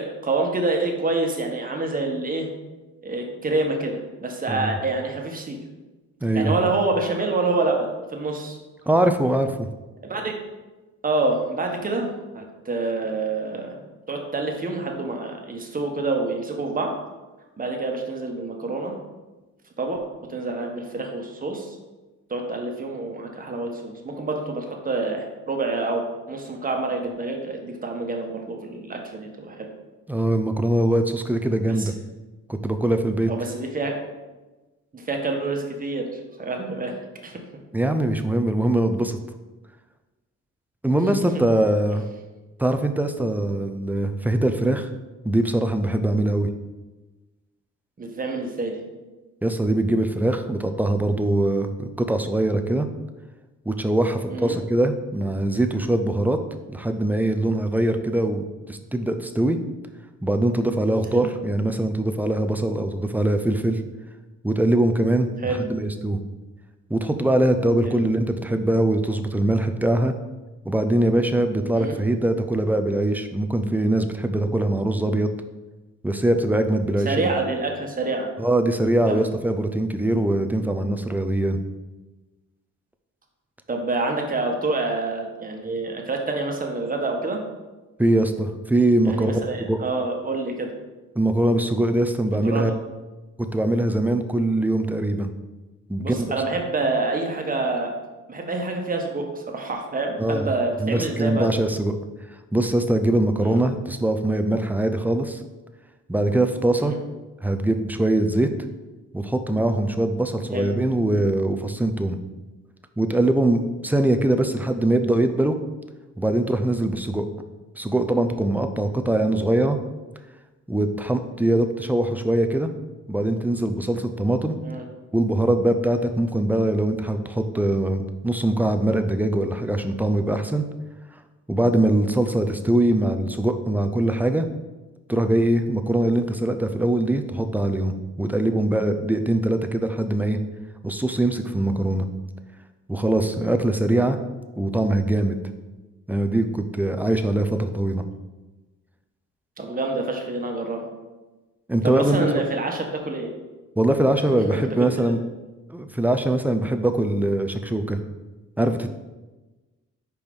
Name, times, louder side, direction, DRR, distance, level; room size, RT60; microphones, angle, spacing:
voice 1, 0.0-2.5 3.0-5.6 6.3-8.6 10.0-10.3 11.0-13.8 14.1-16.9 17.6-18.9 19.8-20.0 20.3-21.8 22.3-29.7 31.8-31.9 33.3-34.0 34.9-37.0 37.2-37.4 48.0-48.8 54.3-54.6 61.1-61.3 65.4-65.6 67.8-68.0 71.7-72.0 77.0-78.3 79.0-79.2 83.7-87.4 89.0-90.7 92.4-92.7 96.0-97.9 98.3-101.5 103.4-103.6 106.8-106.9 110.5-110.7 124.6-124.8 149.6-150.8 151.8-153.3 154.3-154.6, right 3 dB, 30° right, 2 dB, 1.3 m, -27 dB
voice 2, 6.2-6.5 8.9-9.7 30.1-31.9 32.5-33.3 37.7-39.2 40.8-42.0 42.6-44.9 45.2-46.5 49.4-52.9 53.7-56.4 56.7-59.6 60.2-63.8 64.4-66.2 66.9-70.1 70.6-75.3 76.0-77.4 78.4-81.6 88.0-89.8 91.2-92.7 93.4-95.3 95.9-96.3 100.2-100.5 100.8-102.0 102.5-105.4 106.1-107.0 107.4-108.5 109.1-112.2 113.0-115.6 116.2-117.3 117.7-119.8 120.7-122.7 123.1-124.6 125.1-130.6 131.5-134.5 135.1-140.4 140.8-142.1 142.9-144.2 144.6-145.4 146.1-148.0 151.7-152.3 153.8-155.2 155.7-158.0 158.6-158.9, right 1 dB, 5° right, 7 dB, 0.5 m, -22 dB
5.2 x 4.6 x 5.3 m, 1.2 s
cardioid pair, 90°, 30 cm